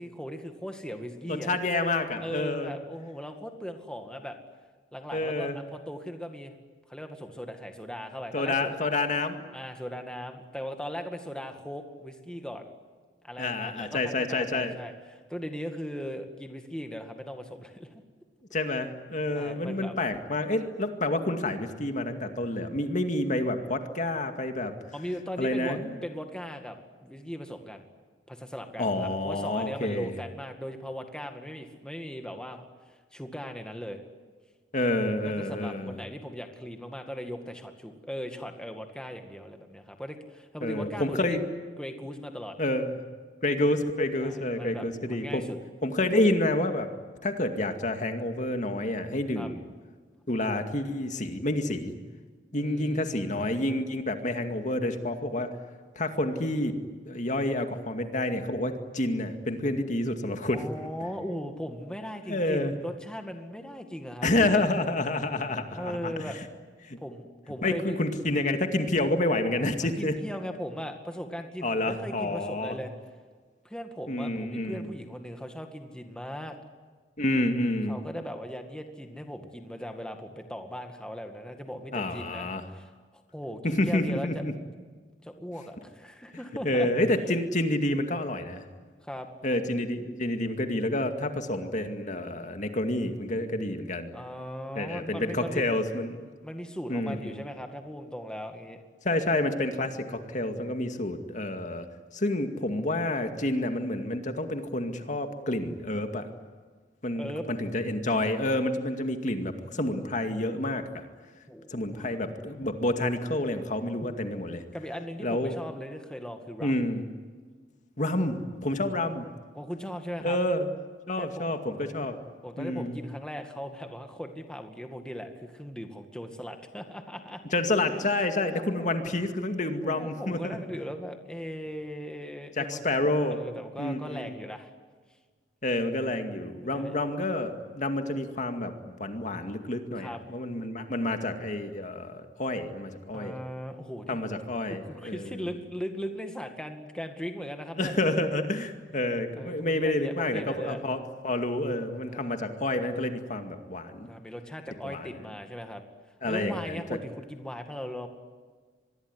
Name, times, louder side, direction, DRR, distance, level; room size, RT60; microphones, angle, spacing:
voice 1, 0.0-1.5 2.2-4.4 4.9-6.5 6.9-8.8 9.5-12.7 13.2-18.0 19.4-20.0 24.9-27.9 28.3-34.0 35.1-41.5 41.8-42.6 44.2-45.6 49.4-49.5 52.6-53.5 60.5-64.6 65.7-66.4 67.0-68.0 69.8-72.9 73.6-76.6 77.9-84.4 85.2-86.9 89.0-89.3 94.1-95.7 96.4-98.8 107.2-107.5 109.7-109.8 111.5-112.1 114.7-116.7 118.7-119.0 119.5-120.4 121.2-121.4 122.4-127.4 127.9-128.1 128.5-128.9 129.8-132.9 133.3-134.7 136.7-137.0 140.0-140.2 143.1-144.2 144.8-147.9 149.4-150.8 152.1-152.2 154.1-155.8 156.3-158.1, equal, 5° left, 5 dB, 2.1 m, -38 dB
voice 2, 1.3-2.7 5.1-5.6 8.3-9.4 13.4-14.7 18.5-24.7 25.4-25.8 28.8-30.1 34.7-36.0 40.6-41.4 42.6-43.0 43.4-45.5 45.8-46.9 47.2-49.7 50.3-51.9 52.5-55.6 56.0-56.8 57.1-60.7 62.3-62.8 64.2-66.3 66.8-67.0 67.6-70.2 71.6-72.8 74.1-74.9 77.2-78.0 81.9-82.6 83.6-84.5 86.6-88.6 89.4-94.1 94.8-96.3 96.9-97.4 99.0-101.9 102.1-106.3 107.0-111.0 111.7-114.6 115.2-115.5 116.6-117.0 118.0-119.3 120.2-120.7 121.1-122.2 122.6-123.0 127.5-130.6 132.6-133.4 133.8-134.3 135.6-143.3 144.1-145.5 147.8-154.1 154.8-155.1 156.2-156.8, left 1 dB, 45° left, 7 dB, 2.2 m, -29 dB
25.5 x 21.5 x 9.8 m, 1.5 s
head